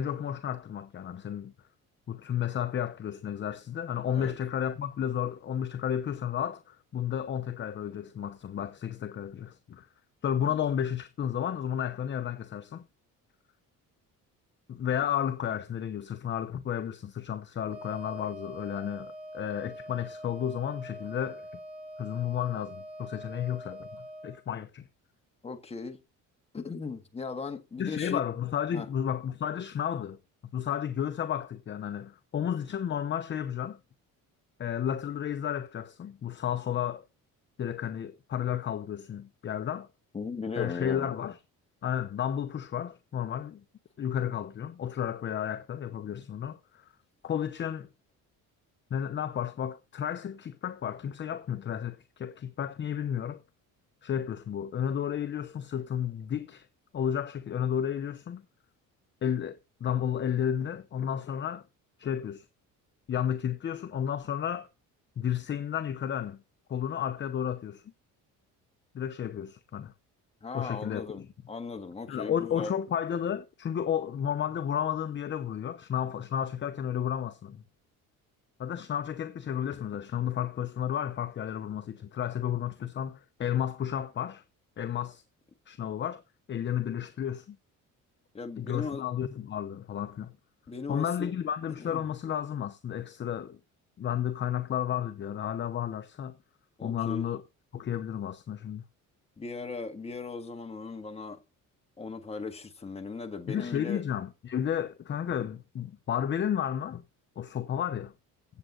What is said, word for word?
of motion arttırmak yani. Hani senin bu tüm mesafeyi arttırıyorsun egzersizde. Hani on beş Evet. tekrar yapmak bile zor. on beş tekrar yapıyorsan rahat. Bunda on tekrar yapabileceksin maksimum. Belki sekiz tekrar yapacaksın. Sonra buna da on beşe çıktığın zaman o zaman ayaklarını yerden kesersin. Veya ağırlık koyarsın dediğim gibi. Sırtına ağırlık koyabilirsin. Sırt çantası ağırlık koyanlar vardı. Öyle hani e, ekipman eksik olduğu zaman bir şekilde çözüm bulman lazım. Çok seçeneğin yok zaten. Ekipman yok çünkü. Okey. Ya ben bir Bir de şey var, şey... bu sadece Ha, bu, bak bu sadece şınavdı. Bu sadece göğüse baktık yani hani omuz için normal şey yapacaksın. E, lateral raise'ler yapacaksın. Bu sağa sola direkt hani paralel kaldırıyorsun yerden. hı, E, biliyorum şeyler biliyorum. var. Hani dumbbell push var. Normal yukarı kaldırıyor. Oturarak veya ayakta yapabilirsin onu. Kol için ne, ne yaparsın? Bak tricep kickback var. Kimse yapmıyor tricep kick- kickback niye bilmiyorum. Şey yapıyorsun bu. Öne doğru eğiliyorsun. Sırtın dik olacak şekilde öne doğru eğiliyorsun. El, dumbbell ellerinde. Ondan sonra şey yapıyorsun. Yanda kilitliyorsun. Ondan sonra dirseğinden yukarı hani kolunu arkaya doğru atıyorsun. Direkt şey yapıyorsun hani. Ha, O şekilde anladım. yapıyorsun. Anladım. Yani Okey, o, o güzel. çok faydalı. Çünkü o normalde vuramadığın bir yere vuruyor. Şınav, şınav çekerken öyle vuramazsın onu. Zaten şınav çekerek de şey yapabilirsin mesela. Şınavın da farklı pozisyonları var ya farklı yerlere vurması için. Tricep'e vurmak istiyorsan elmas push-up var. Elmas şınavı var. Ellerini birleştiriyorsun. Ya benim Göğsüne alıyorsun ağırlığı falan filan. benim Onlarla ilgili aslında bende bir şeyler olması lazım aslında. Ekstra bende kaynaklar vardı diye. Hala varlarsa onlarla okey. da okuyabilirim aslında şimdi. Bir ara bir ara o zaman onun bana onu paylaşırsın benimle de. Bir de Benim şey bile diyeceğim. Evde kanka barbelin var mı? O sopa var ya.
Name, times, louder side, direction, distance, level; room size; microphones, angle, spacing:
voice 1, 0.0-1.5 2.1-9.9 10.2-12.8 14.7-21.4 22.0-23.9 24.2-24.9 27.8-30.2 30.5-33.8 34.6-37.0 37.6-39.9 40.6-41.3 41.8-43.6 44.0-46.9 47.2-47.9 48.9-53.4 54.0-56.7 56.9-58.4 59.2-61.6 62.0-62.4 63.1-64.7 65.2-66.4 66.7-67.8 68.9-69.9 70.5-71.1 72.1-77.6 78.6-84.4 84.8-85.2 85.7-86.2 86.5-87.6 88.6-90.4 90.9-93.6 94.0-96.4 96.8-97.4 97.7-98.9 103.5-107.0 107.4-108.1, left 9 dB, 35° left, 0.8 m, -32 dB
Wind instrument woodwind instrument, 17.6-24.4, equal, 5° right, 4.2 m, -44 dB
voice 2, 25.4-26.0 26.5-28.2 28.7-28.9 40.1-41.1 70.4-72.8 88.3-89.1 90.7-91.4 91.8-92.1 96.8-97.3 99.4-101.4 102.0-104.0 105.4-105.5, left 4 dB, 20° left, 1.6 m, -38 dB
16.0 x 7.7 x 3.9 m
cardioid pair, 155°, 33 cm